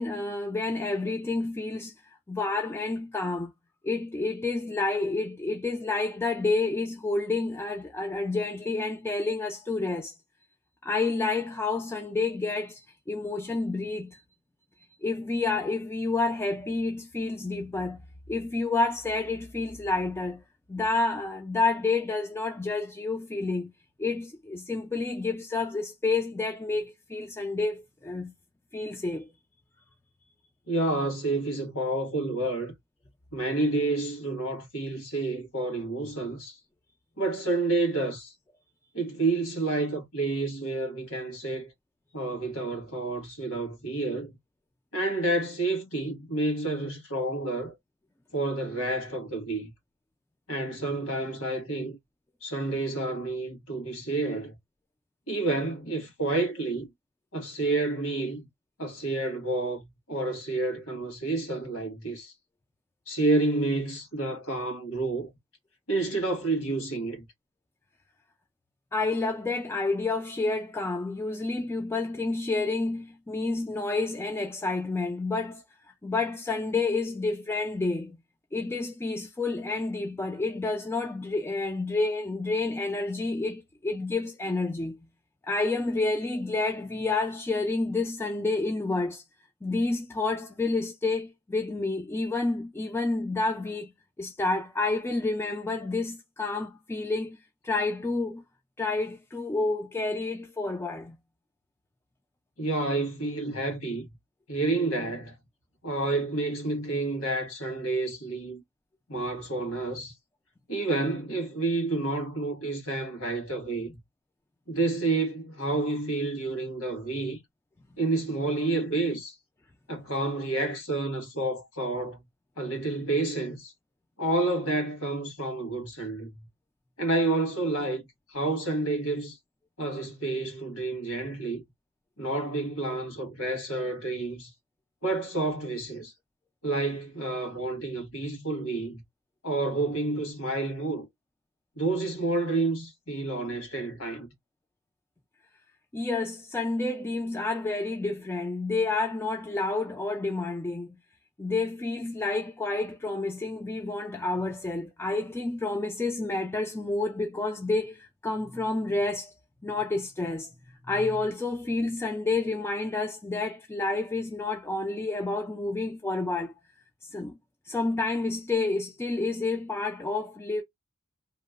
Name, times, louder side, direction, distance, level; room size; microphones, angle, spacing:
voice 1, 0.0-1.9 2.3-3.5 3.8-10.1 10.8-12.8 13.1-14.2 15.0-18.0 18.3-20.4 20.7-23.7 24.0-28.3 28.7-29.3 68.9-75.6 76.0-78.2 78.5-85.0 85.5-89.2 89.6-93.9 94.2-97.4 97.6-98.4 98.8-101.2 145.9-150.9 151.4-159.3 159.6-160.5 160.9-166.5 167.0-167.4 167.7-170.6, left 3 dB, 10° left, 0.3 m, -29 dB
voice 2, 30.7-32.7 33.3-36.6 37.2-38.3 38.9-41.7 42.1-44.3 44.9-47.7 48.3-49.7 50.5-52.0 52.4-54.5 55.3-56.9 57.3-58.4 58.8-62.3 63.1-65.3 65.9-67.2 102.6-104.1 104.5-105.3 105.8-108.6 109.1-110.1 110.7-114.0 114.7-117.4 118.0-119.3 119.9-122.2 122.6-123.7 124.2-126.5 127.0-129.4 129.8-131.6 132.2-134.5 135.0-136.1 136.6-139.0 139.4-141.1 141.8-144.3, right 2 dB, 80° left, 1.4 m, -29 dB
2.9 x 2.0 x 2.3 m
head